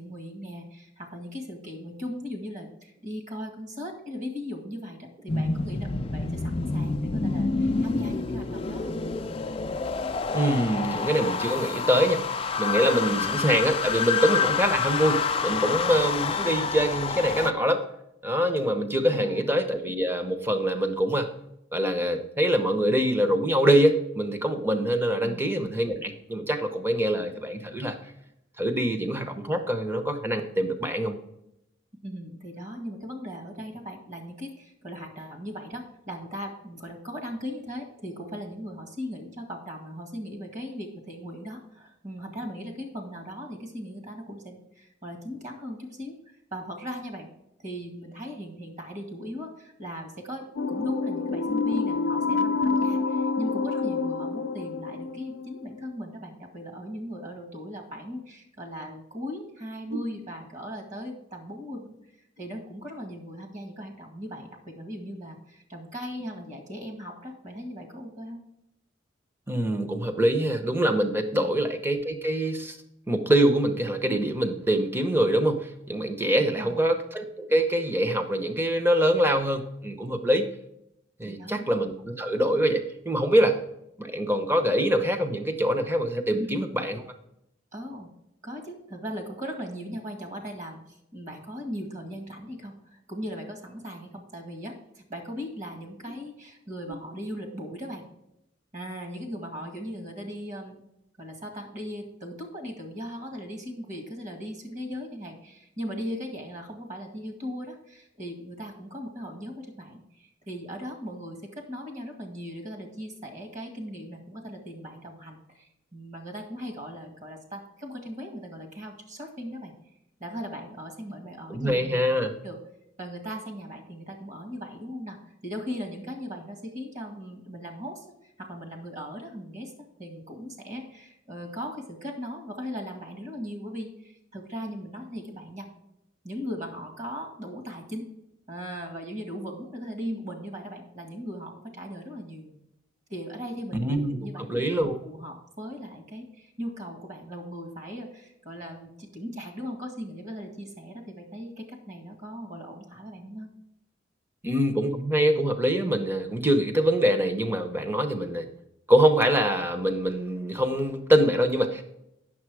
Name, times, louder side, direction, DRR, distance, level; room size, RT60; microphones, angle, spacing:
voice 1, 0.0-9.0 13.1-13.4 19.1-19.5 25.2-25.5 32.0-47.3 47.6-61.9 62.4-68.4 71.3-71.6 76.4-76.9 81.2-81.7 86.3-86.6 87.7-88.1 88.4-98.1 98.7-100.9 101.2-119.7 120.2-121.9 122.4-122.6 123.0-125.2 125.4-129.7 130.0-135.7 136.2-138.1 138.5-142.5 143.1-144.8 145.0-153.5, equal, 40° right, 3 dB, 1.9 m, -38 dB
Music on the Wind, 5.3-17.5, left 5 dB, 30° left, 0.4 m, -28 dB
voice 2, 10.3-12.2 12.6-17.9 18.2-21.3 21.7-28.0 28.6-31.2 69.5-72.8 73.1-80.5 81.2-83.6 84.0-87.0 121.5-122.3 143.7-145.0 154.4-158.5 158.9-161.8, equal, 10° right, 6 dB, 0.7 m, -24 dB
sound 1, 50.6-55.8, left 4 dB, 90° left, 0.5 m, -27 dB
8.7 x 6.8 x 4.7 m, 0.82 s
head